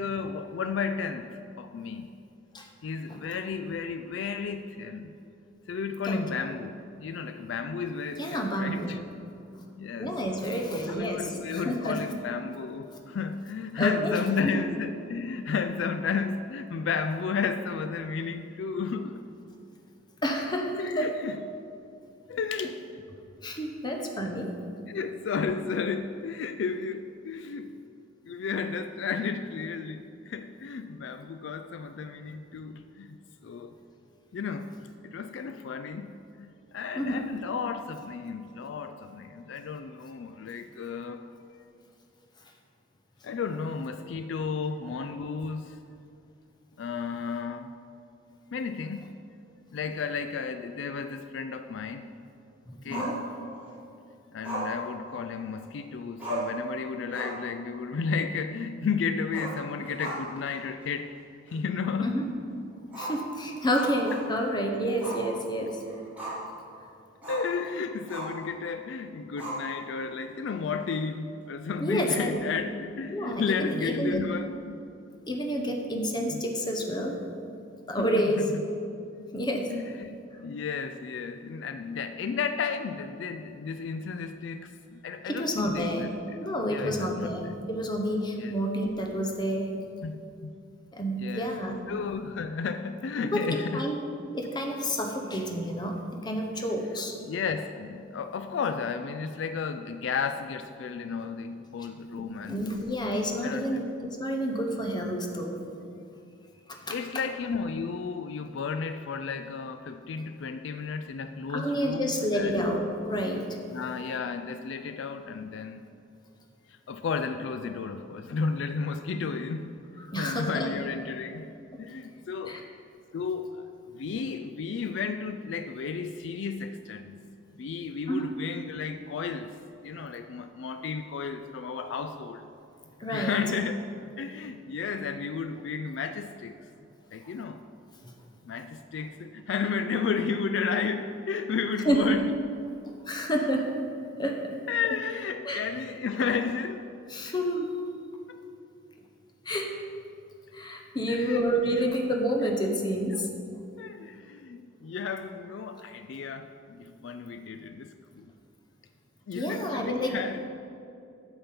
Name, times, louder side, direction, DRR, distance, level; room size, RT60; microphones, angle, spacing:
voice 1, 0.0-2.1 2.8-5.1 5.7-6.7 7.0-9.0 9.8-10.1 10.9-19.2 20.8-21.4 22.3-22.8 23.4-23.5 24.9-27.7 28.3-33.7 34.3-34.7 35.0-41.2 43.2-45.8 46.8-47.7 48.5-49.1 49.7-52.1 52.8-53.1 54.3-61.2 61.5-62.2 64.1-64.2 67.3-74.8 76.3-76.4 78.0-78.6 79.7-86.4 86.7-87.3 88.4-88.6 90.0-90.5 91.2-91.5 91.9-93.9 97.3-102.6 103.4-103.8 106.9-112.6 113.7-115.8 116.7-121.5 121.8-122.6 123.1-123.7 123.9-127.2 127.6-129.5 129.8-132.5 133.1-133.8 134.2-136.6 137.1-137.6 138.4-142.3 143.2-143.3 144.7-146.9 147.3-147.4 148.3-148.4 151.1-151.9 152.4-152.5 153.1-153.2 153.8-158.3 159.3-160.5, left 5 dB, 70° left, 9 dB, 0.3 m, -33 dB
voice 2, 6.1-6.4 8.2-9.0 10.0-12.0 13.8-14.6 20.2-21.1 23.4-24.5 32.3-32.4 37.0-37.2 52.7-53.2 62.0-62.2 63.0-65.8 71.8-72.5 73.1-74.4 75.3-77.2 77.9-78.4 79.3-79.7 85.3-86.1 86.4-89.7 90.9-91.8 93.2-93.5 93.7-94.0 94.3-97.1 102.2-105.6 106.8-106.9 111.5-113.5 120.1-120.7 122.5-122.6 128.1-128.2 133.0-133.4 138.0-138.1 141.8-142.1 143.1-143.7 144.2-144.6 145.5-145.6 147.1-147.8 149.4-149.7 150.5-153.3 159.3-160.1, equal, 20° left, 2 dB, 1.0 m, -29 dB
Growling, 52.9-53.7 54.4-55.7 55.9-56.0 56.2-56.6 57.0-57.5 57.8-57.9 59.2-60.5 60.8-60.9 61.5-61.6 62.9-64.5 65.0-65.3 65.6-66.5 67.2-67.5 68.1-68.4 69.4-70.0, right 1 dB, 10° right, 2.7 m, -36 dB
8.8 x 7.1 x 5.8 m, 2.6 s
head